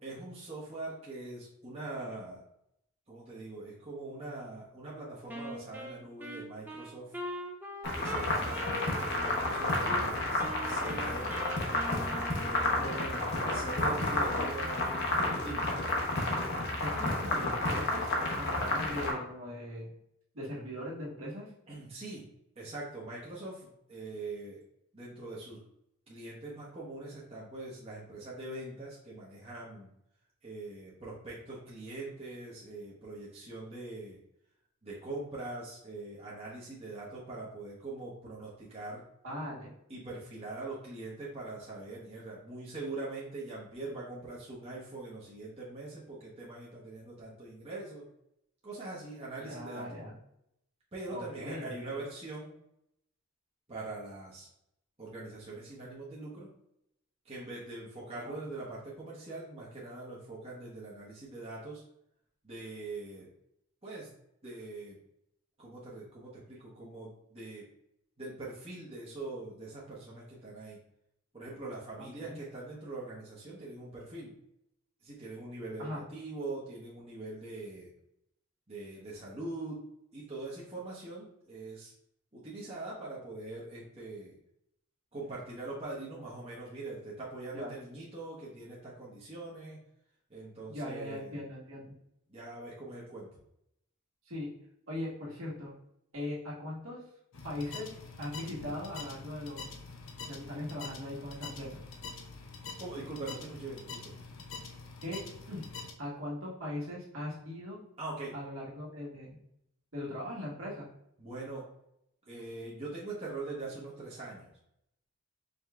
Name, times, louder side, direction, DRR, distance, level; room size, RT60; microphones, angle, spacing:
voice 1, 0.0-2.4 3.1-7.1 7.9-11.4 13.5-14.9 15.4-15.7 21.7-22.2 22.6-24.6 24.9-25.6 26.1-29.9 30.4-34.2 34.8-39.0 39.9-48.1 48.6-50.0 50.9-52.5 53.7-54.5 55.0-56.5 57.2-61.8 62.4-63.3 63.8-64.1 64.4-65.0 65.6-67.7 68.2-70.8 71.3-74.3 75.0-77.9 78.7-79.8 80.1-81.9 82.3-84.4 85.1-89.8 90.3-91.4 92.3-93.3 102.8-104.2 108.0-108.3 111.2-111.7 112.3-114.5, right 2 dB, 25° right, -7 dB, 1.0 m, -42 dB
Wind instrument woodwind instrument, 5.3-10.1 10.4-13.0, left 1 dB, 10° right, 0.5 m, -42 dB
sound 1, 7.8-19.1, left 1 dB, 50° left, 0.9 m, -31 dB
voice 2, 12.8-13.3 14.1-14.7 16.8-19.9 20.3-21.5 39.2-39.7 49.4-50.2 51.1-52.0 58.2-58.4 72.0-72.4 75.8-76.0 87.5-87.7 90.7-91.9 94.3-94.5 94.9-95.8 96.1-97.0 97.4-97.9 98.2-99.6 100.3-101.8 105.0-105.2 105.5-107.8 108.3-109.4 109.9-110.9, left 1 dB, 65° right, -5 dB, 1.5 m, -40 dB
sound 2, 97.3-105.9, left 4 dB, 65° left, 0.6 m, -45 dB
5.0 x 3.4 x 2.3 m, 0.77 s
head